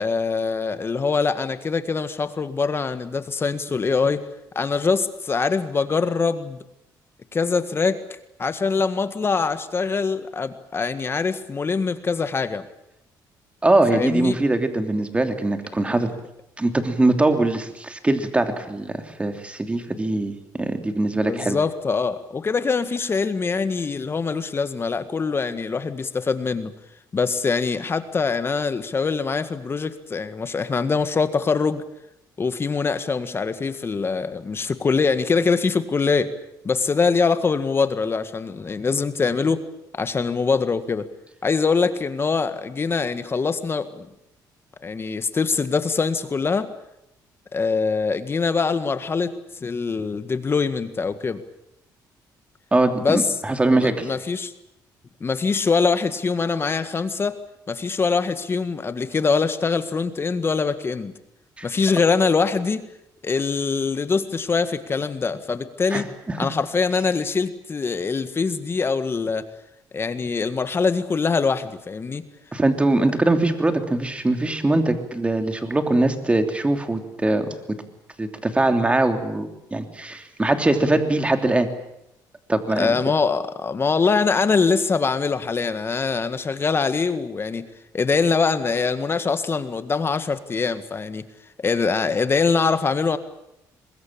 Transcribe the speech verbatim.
آه اللي هو لا انا كده كده مش هخرج بره عن الداتا ساينس والاي اي. انا جاست عارف بجرب كذا تراك عشان لما اطلع اشتغل ابقى يعني عارف ملم بكذا حاجة. اه هي دي دي فاهمني؟ مفيدة جدا بالنسبة لك انك تكون حاطط، انت مطول السكيلز بتاعتك في ال في, في السي في، فدي دي بالنسبة لك حلو. بالظبط اه. وكده كده مفيش علم يعني اللي هو ملوش لازمة، لا كله يعني الواحد بيستفاد منه. بس يعني حتى يعني انا الشباب اللي معايا في البروجكت يعني مش... احنا عندنا مشروع تخرج وفي مناقشة ومش عارف ايه في ال... مش في الكلية يعني كده كده في في الكلية، بس ده ليه علاقة بالمبادرة، لا عشان يعني لازم تعمله عشان المبادرة وكده. عايز اقول لك ان هو جينا يعني خلصنا يعني ستيبس الداتا ساينس كلها. آه، جينا بقى لمرحلة الديبلويمنت او كده. اه بس حصل ما مشاكل. ما فيش ما فيش ولا واحد فيهم، انا معايا خمسة، ما فيش ولا واحد فيهم قبل كده ولا اشتغل فرونت اند ولا باك اند. ما فيش غير انا لوحدي اللي دوست شوية في الكلام ده. فبالتالي انا حرفيا انا اللي شلت الفيز دي او ال- يعني المرحلة دي كلها لوحدي، فاهمني؟ فانتوا انتوا كده مفيش برودكت، مفيش مفيش منتج ل- لشغلكم الناس ت- تشوفه وت- وتتفاعل معاه و- يعني محدش هيستفاد بيه لحد الآن. طب ما آه، ما هو ما والله انا انا اللي لسه بعمله حاليا، انا انا شغال عليه. ويعني ادعي لنا بقى ان هي المناقشه اصلا قدامها عشرة ايام، فيعني ادعي لنا اعرف اعمله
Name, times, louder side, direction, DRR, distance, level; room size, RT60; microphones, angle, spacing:
voice 1, 0.0-4.2 4.6-6.6 7.3-8.0 8.4-12.7 13.9-14.4 21.2-26.7 27.1-31.8 32.4-36.3 36.6-39.6 39.9-41.1 41.4-44.1 44.8-46.7 47.5-49.3 49.6-51.4 53.0-53.2 53.8-54.5 55.2-57.4 57.7-61.1 61.6-62.8 63.2-66.1 66.4-69.5 69.9-72.2 82.8-87.7 87.9-91.2 91.6-93.2, left 4 dB, 30° left, 11 dB, 1.8 m, -23 dB
voice 2, 13.6-16.1 16.6-21.6 52.7-54.1 61.6-61.7 65.9-66.4 72.5-77.8 78.2-81.7 82.5-82.9, right 2 dB, 15° right, 7 dB, 3.1 m, -22 dB
24.0 x 21.0 x 8.7 m, 0.83 s
cardioid pair, 105°, 8 cm